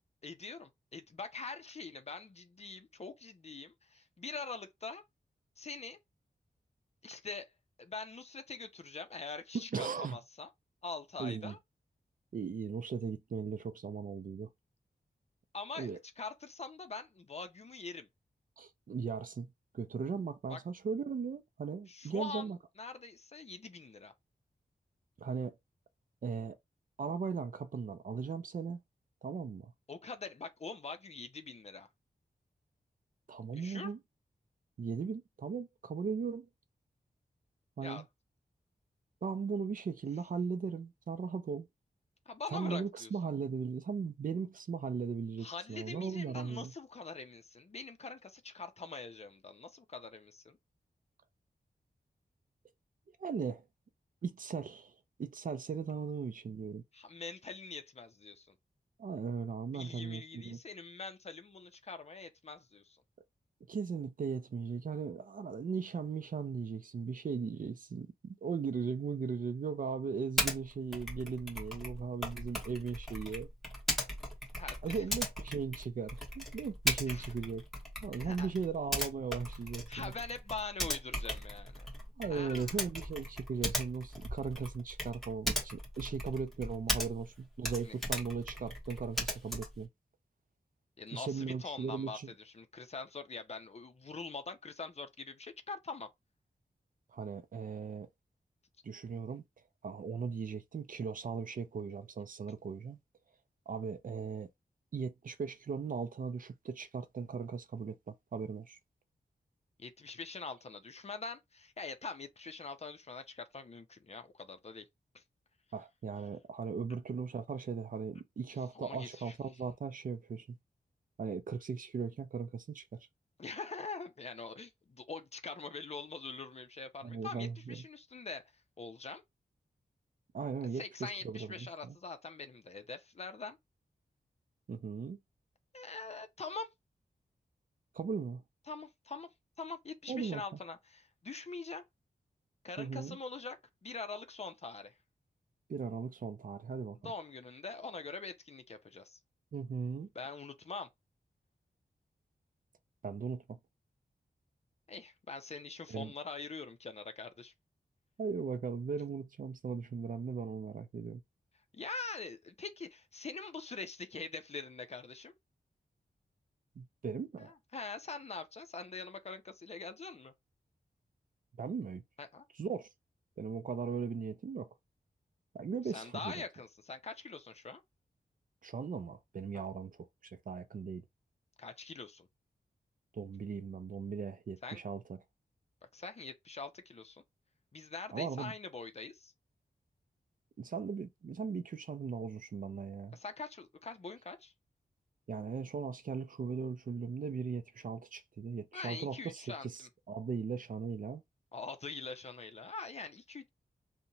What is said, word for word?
Ediyorum. Et, bak her şeyine ben ciddiyim. Çok ciddiyim. Bir Aralık'ta seni işte ben Nusret'e götüreceğim eğer ki çıkartamazsam altı İyi, ayda. iyi, iyi. Nusret'e gitmeyeli de çok zaman olduydu. Ama İyi. çıkartırsam da ben Wagyu'mu yerim. Yersin. Götüreceğim bak, ben Bak sana söylüyorum ya. Hani şu geleceğim an bak. neredeyse yedi bin lira. Hani e, arabayla kapından alacağım seni. Tamam mı? O kadar. Bak oğlum Wagyu yedi bin lira. Tamam Düşün. oğlum. Yedi bin. Tamam, kabul ediyorum. Hani Ya ben bunu bir şekilde hallederim. Sen rahat ol. ha bana Sen benim bırak kısmı diyorsun. halledebileceksin. Sen benim kısmı halledebileceksin ama. Ben oğlum Halledemeyeceğimden aramda. nasıl bu kadar eminsin? Benim karın kası çıkartamayacağımdan nasıl bu kadar eminsin? Yani içsel. içsel seni tanıdığım için diyorum. Ha, mentalin yetmez diyorsun. Aynen öyle abi. Bilgi Mental bilgi değil. Senin mentalin bunu çıkarmaya yetmez diyorsun. Kesinlikle yetmeyecek. Hani arada nişan mişan diyeceksin. Bir şey diyeceksin. O girecek, bu girecek. Yok abi Ezgi'nin şeyi gelinliği. Yok abi bizim evin şeyi. Ha, Hadi net bir şeyin çıkar. Net bir şeyin çıkacak. Sen bir şeyler ağlamaya ha başlayacaksın. ben hep bahane uyduracağım yani. Hayır Ha? öyle. Sen bir şey çıkacak. Senin o karın kasını çıkartamamak için. Şey kabul etmiyorum ama haberin olsun. Bu Ne? zayıflıktan dolayı çıkarttığın karın kasını kabul etmiyorum. Ya nasıl Senin bir tondan ölçülerin için bahsediyorsun? Şimdi Chris Hemsworth ya ben vurulmadan Chris Hemsworth gibi bir şey çıkartamam. hani eee, düşünüyorum. Ha, onu diyecektim. Kilosal bir şey koyacağım sana. Sınır koyacağım. Abi eee, yetmiş beş kilonun altına düşüp de çıkarttığın karın kası kabul etmem. Haberin olsun. yetmiş beşin altına düşmeden ya ya tam yetmiş beşin altına düşmeden çıkartmak mümkün ya. O kadar da değil. Hah, yani hani öbür türlü bu sefer şeyde hani iki hafta Ama aç yetmiş kalsan zaten şey yapıyorsun. Hani kırk sekiz kiloyken karın kasın çıkar. yani o, o çıkarma belli olmaz ölür müyüm şey yapar mıyım? Hani Tamam ben yetmiş beşin üstünde olacağım. aynen öyle yetmiş beş kilo seksen yetmiş beş arası bırakmışsın. zaten benim de hedeflerden. Hı hı. Ee, tamam Kabul mü? tamam tamam tamam yetmiş Hadi beşin bakalım. altına düşmeyeceğim. Hı Karın hı. kasım olacak. bir Aralık son tarih. Bir Aralık son tarih. Hadi bakalım. Doğum gününde ona göre bir etkinlik yapacağız. Hı hı. Ben unutmam. Ben de unutmam. Ey, ben senin için Benim, fonları ayırıyorum kenara kardeşim. hayır bakalım. Benim unutacağım sana düşündüren ne, ben onu merak ediyorum. Yani peki senin bu süreçteki hedeflerin ne kardeşim? Benim mi? He, sen ne yapacaksın? Sen de yanıma karın kasıyla geleceksin mi? Ben mi? He, Zor. Benim o kadar öyle bir niyetim yok. Ben göbeği sen daha sıfırlayacağım sadece. yakınsın. Sen kaç kilosun şu an? Şu anda ama benim yavrum çok yüksek. Daha yakın değil. Kaç kilosun? Dombiliyim ben. Dombile Sen yetmiş altı. bak sen yetmiş altı kilosun. Biz Ama neredeyse arada aynı boydayız. sen de bir, sen bir iki üç santim daha uzunsun benden ya. Sen kaç kaç boyun kaç? Yani en son askerlik şubede ölçüldüğümde bir yetmiş altı çıktıydı. Ha iki üç yetmiş altı nokta sekiz santim. adıyla şanıyla. Adıyla şanıyla. Ha yani iki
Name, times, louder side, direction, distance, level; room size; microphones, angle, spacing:
voice 1, 0.2-5.0 5.6-6.0 7.0-7.5 7.8-10.5 10.8-11.6 15.5-15.9 16.2-18.1 20.5-20.6 21.9-22.5 22.8-24.1 29.9-31.9 33.5-33.9 37.8-38.0 42.3-43.1 45.4-50.6 56.9-58.5 59.7-63.0 74.6-75.0 77.1-77.3 78.2-78.5 79.9-81.9 82.3-82.8 87.8-87.9 91.0-92.2 92.4-96.1 109.8-114.9 115.1-115.2 118.7-119.4 123.4-128.4 128.8-129.2 130.7-133.6 135.7-136.7 138.7-139.3 139.6-141.8 142.6-143.6 143.8-144.9 146.9-149.2 150.2-150.9 154.9-157.5 161.7-165.3 167.4-170.3 172.2-172.4 175.9-177.8 179.5-179.6 181.6-182.3 184.6-184.8 185.9-187.2 187.7-189.3 193.1-194.5 198.7-199.9 201.5-203.5, left 4 dB, 40° left, 0.5 m, -44 dB
voice 2, 9.5-10.2 11.2-11.5 12.3-14.5 15.8-16.0 18.6-19.5 19.7-22.6 25.2-25.6 26.2-26.6 27.0-28.8 29.2-29.7 33.3-34.0 34.8-36.5 37.8-38.0 39.2-41.7 42.5-46.7 53.2-53.6 54.2-56.8 59.0-60.6 63.7-73.5 74.8-77.6 78.0-80.1 82.2-89.9 91.1-92.3 97.1-98.1 98.8-99.4 99.8-103.0 103.7-104.5 104.9-108.8 115.7-120.6 121.2-123.0 127.0-127.8 130.3-132.0 134.7-135.2 137.9-138.4 140.1-140.4 142.8-143.2 145.7-147.0 149.5-150.1 153.0-153.6 155.9-156.1 158.2-161.2 166.8-167.5 171.6-172.0 172.6-172.9 173.4-174.7 175.5-176.4 178.6-181.0 183.1-185.0 188.1-188.5 190.6-193.2 195.3-201.2, right 5 dB, 55° right, 0.4 m, -38 dB
Typing, 70.4-70.6 70.9-87.3 87.6-89.8, equal, ahead, 1.0 m, -38 dB
2.8 x 2.1 x 2.6 m
wide cardioid pair, 115°, 17 cm